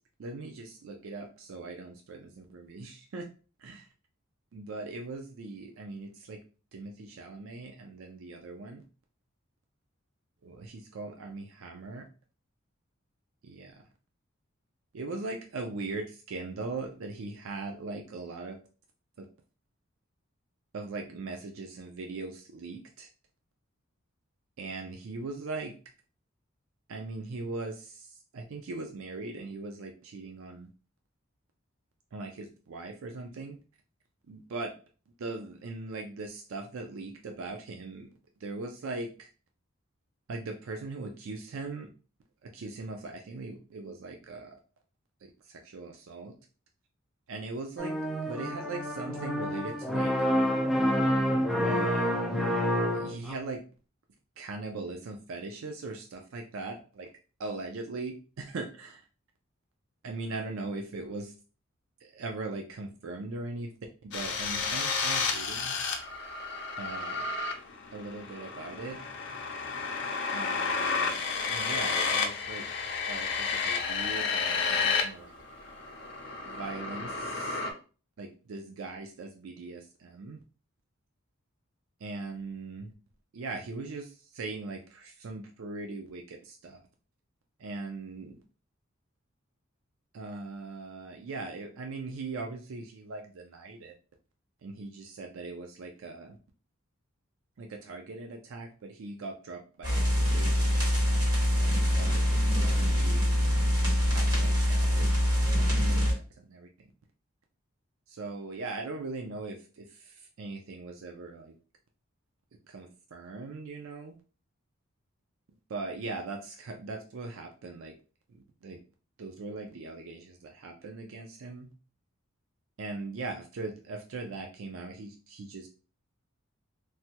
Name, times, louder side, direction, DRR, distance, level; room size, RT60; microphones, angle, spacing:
voice 1, 0.2-3.3 3.6-3.9 4.5-6.4 6.7-8.8 10.4-12.1 13.4-13.8 14.9-18.6 19.2-19.3 20.7-23.1 24.6-25.7 26.9-30.7 32.1-33.6 34.3-34.7 35.2-38.1 38.4-39.3 40.3-41.9 42.4-44.6 45.5-46.3 47.3-47.9 48.2-50.2 51.6-52.1 52.9-53.6 54.4-57.1 57.4-59.0 60.0-61.3 62.1-63.7 64.0-65.8 66.8-67.3 67.9-69.0 70.3-72.7 73.0-75.3 76.4-77.7 78.2-80.4 82.0-82.9 83.3-86.8 87.6-88.4 90.1-93.9 94.6-96.4 97.6-100.8 101.5-103.5 104.1-105.2 105.5-106.9 108.1-111.5 112.7-114.2 115.7-118.0 118.3-118.8 119.2-121.7 122.8-125.7, right 3 dB, 80° right, 3 dB, 0.4 m, -40 dB
sound 1, 47.8-53.3, equal, ahead, 0.6 m, -28 dB
sound 2, 64.1-75.0 75.3-77.7, left 5 dB, 60° left, 0.5 m, -31 dB
sound 3, 99.8-106.1, equal, 20° right, 1.2 m, -25 dB
3.2 x 2.2 x 2.8 m, 0.36 s
head